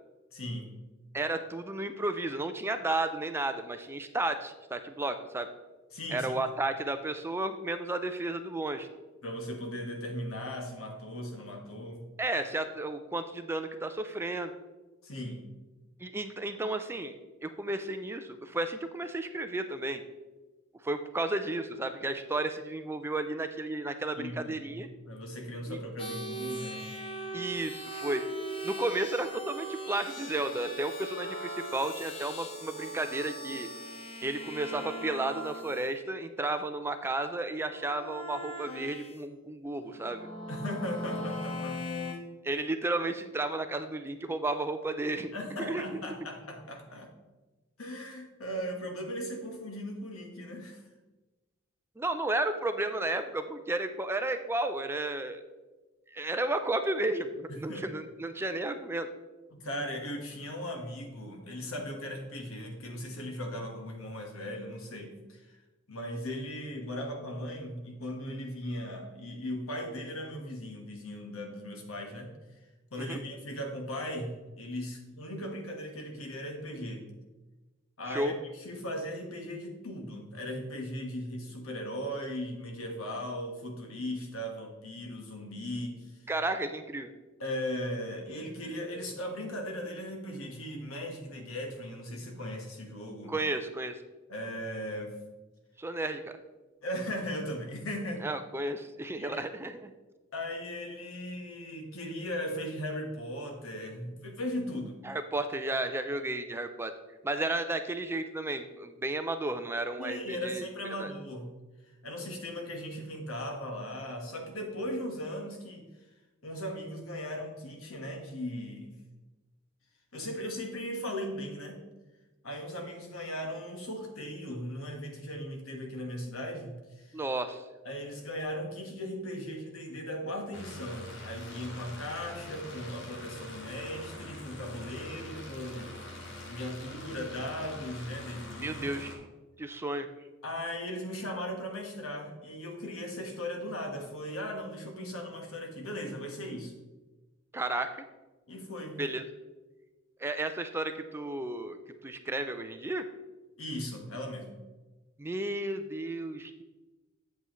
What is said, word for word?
Sim. Era tudo no improviso, não tinha dado nem nada, mas tinha stat, stat block, sabe? Sim, era sim. O ataque da pessoa menos a defesa do monstro. Pra você poder determinar se matou, se não matou. É, se a, o quanto de dano que tá sofrendo. Sim. E, e, então, assim, eu comecei nisso, foi assim que eu comecei a escrever também. Foi por causa disso, sabe? Que a história se desenvolveu ali naquele, naquela brincadeirinha. Pra você criando sua própria aventura. Isso, foi. No começo era totalmente plástico de Zelda. Até o personagem principal tinha até uma, uma brincadeira que ele começava pelado na floresta, entrava numa casa e achava uma roupa verde com, com um gorro, sabe? Ele literalmente entrava na casa do Link e roubava a roupa dele. Ah, o problema é ele ser confundido com o Link, né? Não, não era o problema na época, porque era igual, era igual, era... Era uma cópia mesmo, não, não, não tinha nem argumento. Cara, eu tinha um amigo, ele sabia o que era R P G, porque não sei se ele jogava com o irmão mais velho, não sei. Mas ele morava com a mãe e quando ele vinha. E, e o pai dele era meu vizinho, o vizinho da- dos meus pais, né? Quando ele vinha ficar com o pai, eles, a única brincadeira que ele queria era R P G. Aí a Show. gente fazia R P G de tudo. Era R P G de super-herói, medieval, futurista, vampiro, zumbi. Caraca, que incrível. É, ele queria. Ele, a brincadeira dele era R P G de Magic the Gathering, eu não sei se você conhece esse jogo. Conheço, conheço. É, Sou nerd, cara. eu também. É, eu conheço. Aí ele queria, fez Harry Potter, fe- fez de tudo. Harry Potter, já, já joguei de Harry Potter. Mas era daquele jeito também, bem amador, não era um E era R P G de sempre verdade. amador. Era um sistema que a gente inventava lá. Só que depois de uns anos que uns amigos ganharam um kit, né? De. Eu sempre, eu sempre falei bem, né? Aí uns amigos ganharam um sorteio num evento de anime que teve aqui na minha cidade. Nossa, Aí eles ganharam um kit de R P G de D e D da quarta edição. Aí vinha com a caixa, com a proteção do mestre, com o tabuleiro, com miniatura, dados, meu né? Deus, que sonho. Aí eles me chamaram pra mestrar e eu criei essa história do nada. Foi, ah, não, deixa eu pensar numa história aqui. Beleza, vai ser isso. Caraca, E foi. beleza. É essa história que tu, que tu escreve hoje em dia? Isso, ela mesma. Meu Deus,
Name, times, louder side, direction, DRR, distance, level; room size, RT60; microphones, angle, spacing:
voice 1, 0.3-0.7 5.9-6.3 9.2-12.0 15.0-15.4 24.2-24.8 25.1-26.9 40.5-41.8 45.3-47.1 47.8-50.8 57.5-57.9 59.5-65.5 65.9-72.3 72.9-77.1 78.0-86.1 87.4-93.3 94.3-95.1 96.8-98.3 99.2-99.4 100.3-105.0 110.0-111.5 111.9-115.9 116.4-118.9 120.1-121.8 122.4-127.2 127.8-136.1 136.5-138.9 140.4-146.7 148.5-149.0 153.6-154.5, equal, 80° left, 3 dB, 1.5 m, -38 dB
voice 2, 1.1-5.5 6.1-8.9 12.2-14.5 16.0-17.1 17.4-20.0 20.8-24.9 25.7-25.8 27.3-28.2 28.6-33.7 34.2-40.3 42.4-45.3 45.6-45.8 52.0-55.4 56.1-59.1 73.0-73.2 78.1-78.3 86.3-87.1 93.3-94.0 95.8-96.4 98.2-99.9 105.0-106.9 107.2-110.6 111.0-111.1 127.1-127.6 138.6-139.2 139.6-140.1 147.5-148.0 149.0-149.3 150.2-151.8 152.0-153.1 155.2-156.6, right 2 dB, 10° right, 9 dB, 0.4 m, -33 dB
sound 1, 26.0-35.9 37.7-39.2 39.9-42.1, equal, 25° left, 0.9 m, -39 dB
sound 2, 130.5-139.2, left 1 dB, 60° left, 1.4 m, -44 dB
8.2 x 7.7 x 3.1 m, 1.2 s
head